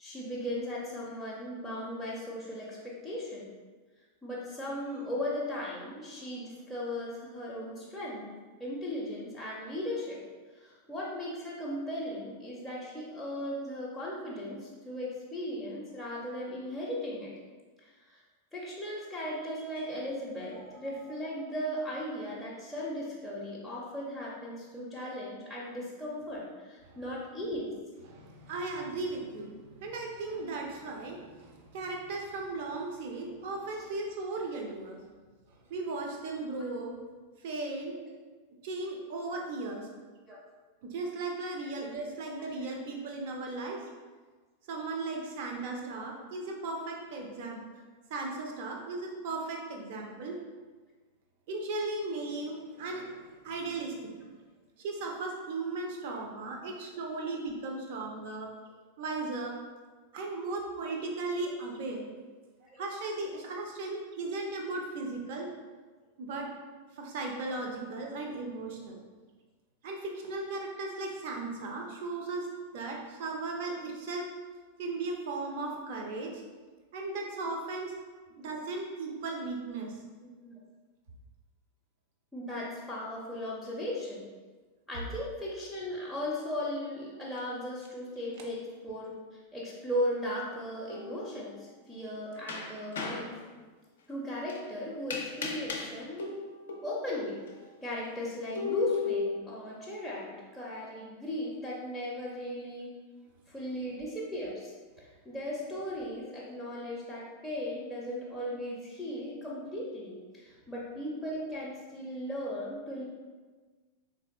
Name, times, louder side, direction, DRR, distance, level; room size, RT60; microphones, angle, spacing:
voice 1, 0.0-3.5 4.2-10.2 10.5-17.3 17.8-18.2 18.5-27.7 40.3-40.4 42.3-42.5 80.4-80.5 82.3-84.3 84.9-93.4 94.1-96.2 96.8-97.4 97.8-103.0 103.5-104.7 105.0-113.0, left 1 dB, ahead, -7 dB, 0.5 m, -37 dB
sound 1, 19.3-21.3, right 1 dB, 85° right, 1.2 m, -54 dB
voice 2, 28.0-35.0 35.7-36.9 37.4-37.9 38.6-39.9 40.8-43.8 44.7-47.6 48.1-50.4 51.5-54.3 54.8-58.5 59.0-59.5 60.1-62.1 62.8-65.5 66.2-66.5 66.9-69.0 69.8-72.5 72.7-74.3 74.8-76.4 76.9-77.9 78.3-79.9, right 3 dB, 50° right, 1 dB, 0.5 m, -36 dB
sound 2, 90.9-91.2 92.1-93.4 94.5-94.6 95.1-97.0 97.5-97.6 98.6-99.2, left 5 dB, 60° left, 0.4 m, -35 dB
3.4 x 2.6 x 2.3 m, 1.4 s
figure-of-eight pair, 90°, 0 cm